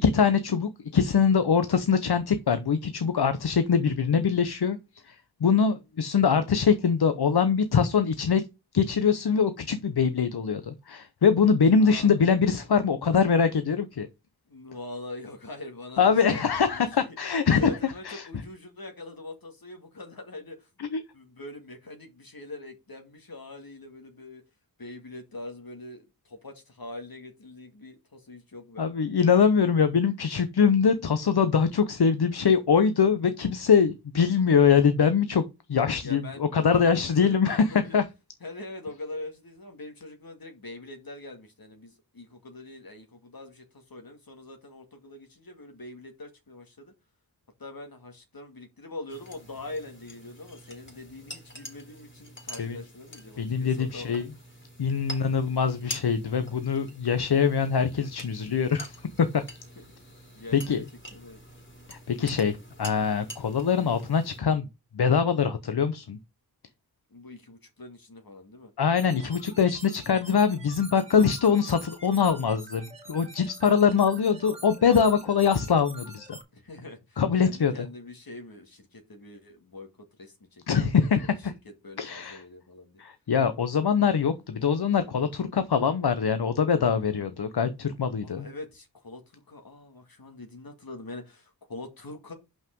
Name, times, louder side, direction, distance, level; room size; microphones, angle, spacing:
voice 1, 0.0-4.8 5.1-8.4 8.7-14.1 16.0-18.3 20.8-21.0 28.8-35.4 35.7-38.0 52.6-52.8 53.4-54.3 54.8-59.4 60.5-60.8 61.9-64.7 64.9-66.2 68.8-76.4 77.2-77.7 80.7-81.5 82.0-82.4 83.0-88.5, left 6 dB, 90° left, 0.8 m, -23 dB
voice 2, 11.8-12.2 14.5-17.2 17.6-20.7 21.1-24.4 24.8-29.1 36.0-38.0 38.4-46.9 47.6-54.2 59.8-59.9 60.3-60.8 61.1-61.4 67.1-68.7 76.5-81.3 81.8-83.0 88.2-92.3, left 2 dB, 65° left, 2.1 m, -43 dB
sound 1, 49.1-64.4, equal, 30° left, 2.7 m, -45 dB
sound 2, 68.9-76.4, right 2 dB, 15° right, 2.3 m, -46 dB
5.7 x 5.5 x 5.2 m
wide cardioid pair, 55°, 37 cm